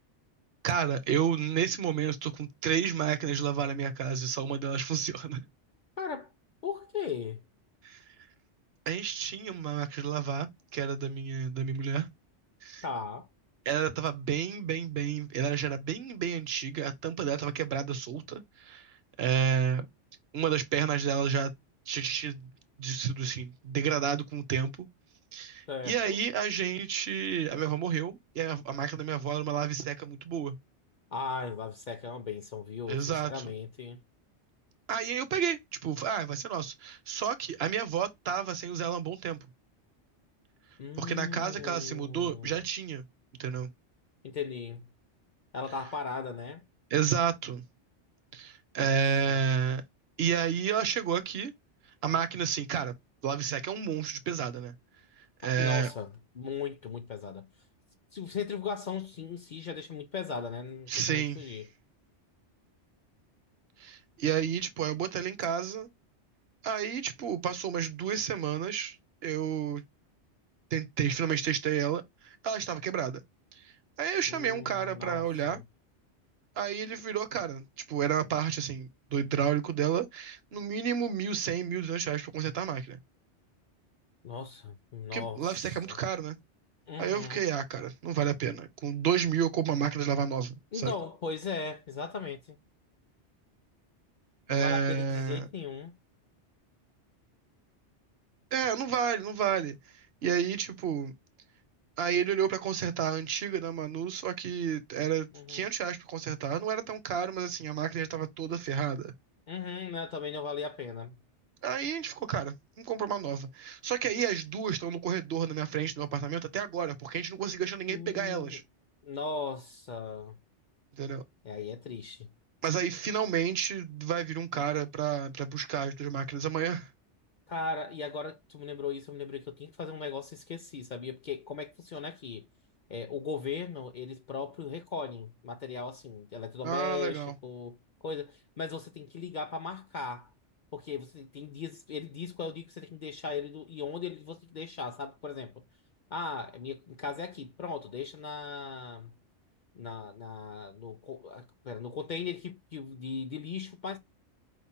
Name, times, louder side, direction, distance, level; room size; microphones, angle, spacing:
voice 1, 0.6-5.5 7.8-8.0 8.9-12.1 12.6-12.8 13.7-18.9 19.2-19.9 20.3-21.5 21.9-22.4 22.8-24.9 25.3-30.6 32.9-33.4 34.9-39.4 41.0-43.0 43.4-43.7 46.9-47.6 48.3-49.8 50.2-51.5 52.0-53.0 53.2-54.7 55.4-55.9 60.9-61.4 63.8-65.9 66.6-69.0 69.2-69.8 70.7-73.2 74.0-75.6 76.6-83.0 85.1-86.4 87.0-90.9 94.5-95.5 98.5-101.1 102.0-109.1 111.6-118.6 120.9-121.2 122.6-126.9 136.6-137.3, right 8 dB, 65° right, 0.8 m, -31 dB
voice 2, 6.0-6.3 6.6-7.4 12.8-13.3 25.7-26.2 31.1-34.0 40.8-42.6 44.2-44.9 45.5-46.6 48.8-49.4 55.4-57.5 58.1-61.7 74.3-75.6 84.2-85.5 85.8-86.0 86.9-87.4 90.7-92.6 94.5-95.9 105.3-105.7 109.5-111.2 117.9-118.6 119.0-120.4 121.4-122.3 127.5-132.5 132.9-140.3 140.7-145.6 146.1-149.1 149.7-154.0, left 5 dB, 55° left, 0.5 m, -38 dB
4.9 x 2.0 x 4.1 m
omnidirectional pair, 1.2 m